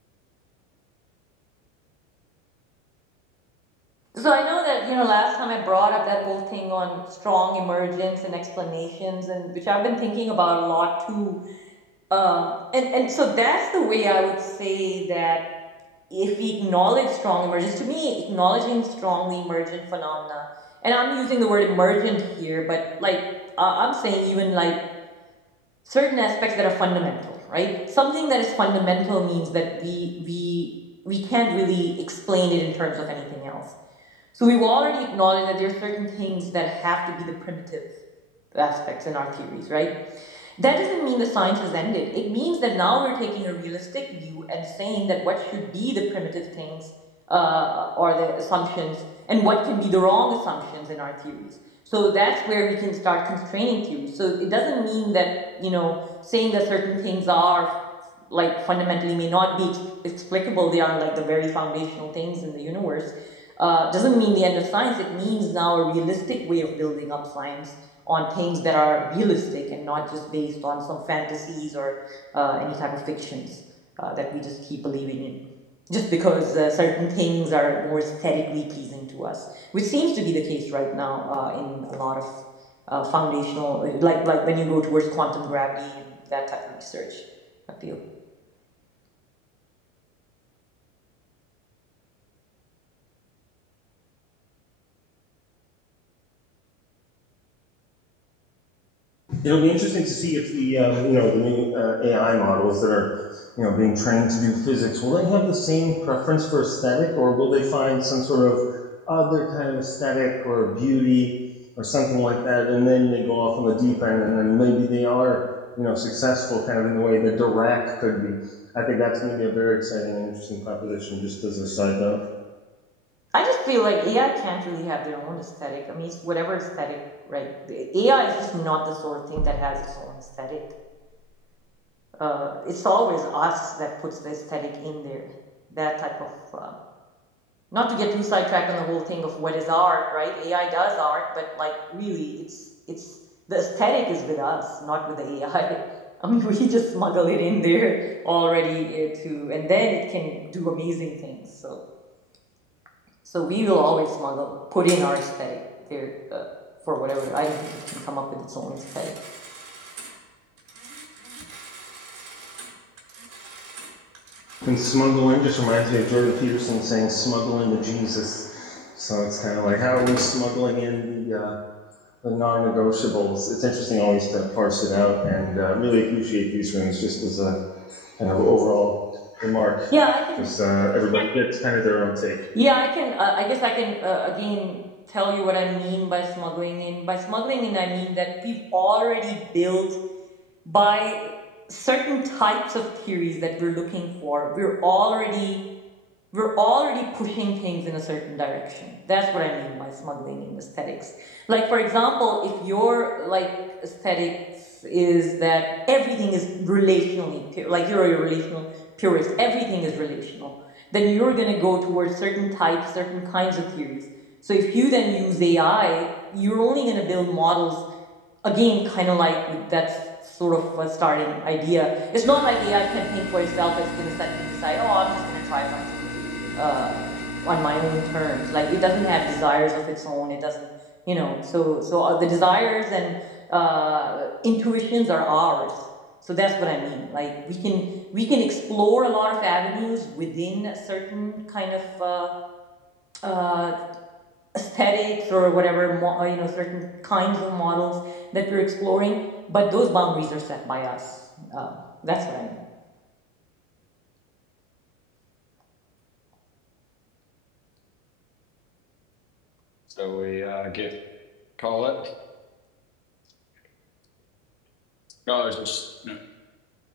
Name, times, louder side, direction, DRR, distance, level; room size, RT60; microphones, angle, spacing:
voice 1, 4.1-11.3 12.1-15.4 16.1-20.4 20.8-23.2 23.6-24.8 25.9-27.2 27.5-30.7 31.1-33.6 34.3-37.8 38.5-39.9 40.2-46.8 47.3-49.0 49.3-51.5 51.9-55.9 56.2-57.7 58.3-59.8 60.3-63.3 63.6-67.7 68.1-73.6 74.0-75.4 75.9-82.3 82.9-86.4 86.8-87.2 87.8-88.0 123.3-127.0 127.3-130.6 132.2-135.3 135.7-136.7 137.7-142.4 143.0-143.1 143.5-145.8 146.2-151.8 153.3-155.6 155.9-156.4 156.9-159.1 179.9-180.5 182.5-184.8 185.1-189.9 190.7-191.3 191.7-195.6 196.3-203.5 203.8-204.3 204.8-208.6 209.0-214.0 214.4-217.8 218.4-220.0 220.2-226.0 226.5-227.0 227.4-230.7 231.1-235.7 236.3-237.8 238.1-242.3 243.2-243.7 244.5-249.2 249.5-251.7 252.0-252.6, right 1 dB, 10° right, 1 dB, 0.8 m, -23 dB
voice 2, 99.3-108.8 109.1-111.3 111.8-115.4 115.8-118.4 118.7-122.3 164.6-171.5 172.2-178.9 179.3-179.9 180.4-182.3, left 2 dB, 10° left, -2 dB, 0.4 m, -22 dB
sound 1, 129.4-131.0, right 2 dB, 70° right, 1.1 m, -29 dB
Telephone, 154.8-155.4 157.0-158.1 158.6-160.2 160.6-165.1 165.3-166.9 169.0-169.1 169.7-170.4, right 3 dB, 50° right, 2.0 m, -38 dB
sound 2, 222.2-229.4, equal, 85° left, 1.1 m, -32 dB
voice 3, 260.0-260.9 261.6-262.1 265.3-266.3, left 8 dB, 45° left, 6 dB, 0.7 m, -28 dB
12.0 x 4.5 x 2.2 m, 1.3 s
supercardioid pair, 125°, 40 cm